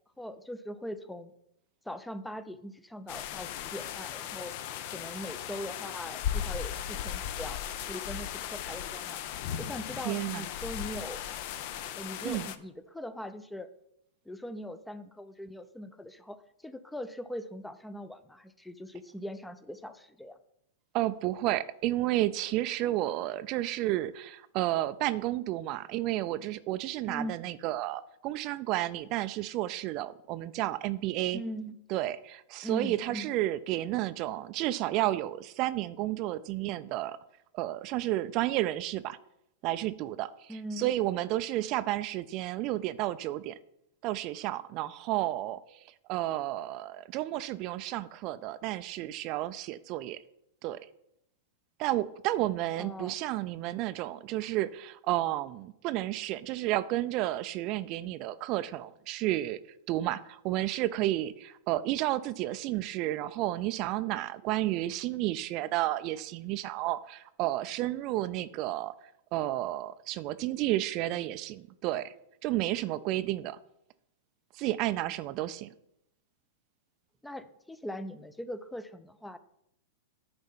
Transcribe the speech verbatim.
后就是会从早上八点一直上到下午五点半，然后可能每周的话至少有四天这样，所以真的是课排的比较满。我想知道你说你有，呃，你有你的课的话，就是比如说你有三门课或者你有四门课的时候，这个课是会从早上到晚吗？还是就是期间上几个小时这样？呃，不会，因为其实我这是呃半工读嘛，因为我这是我这是拿的那个工商管理，但是硕士的，我们叫 M B A，嗯，对，所以它是给那种至少要有三年工作经验的，呃，算是专业人士吧，来去读的。嗯，所以我们都是下班时间六点到九点到学校，然后呃周末是不用上课的，但是需要写作业。对，但我但我们不像你们那种，就是嗯、呃、不能选，就是要跟着学院给你的课程去读嘛。我们是可以呃依照自己的兴趣，然后你想要哪关于心理学的也行，你想要呃深入那个呃什么经济学的也行，对，就没什么规定的，自己爱拿什么都行。那听起来你们这个课程的话，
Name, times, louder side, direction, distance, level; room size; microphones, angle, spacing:
voice 1, 0.2-1.3 1.8-4.5 4.9-7.6 7.9-9.2 9.6-11.2 12.0-13.7 14.3-20.4 27.1-27.5 31.3-31.8 32.6-33.3 40.5-40.9 52.8-53.2 77.2-79.4, equal, 5° left, 0.5 m, -41 dB
sound 1, 3.1-12.6, left 10 dB, 55° left, 0.6 m, -37 dB
voice 2, 10.0-10.4 12.2-12.5 20.9-31.4 31.9-37.2 37.5-39.2 39.6-43.6 44.0-50.2 50.6-50.8 51.8-59.6 59.9-68.9 69.3-72.1 72.4-73.6 74.5-75.7, right 15 dB, 45° right, 0.4 m, -31 dB
9.1 x 4.4 x 5.6 m
hypercardioid pair, 115°, 0 cm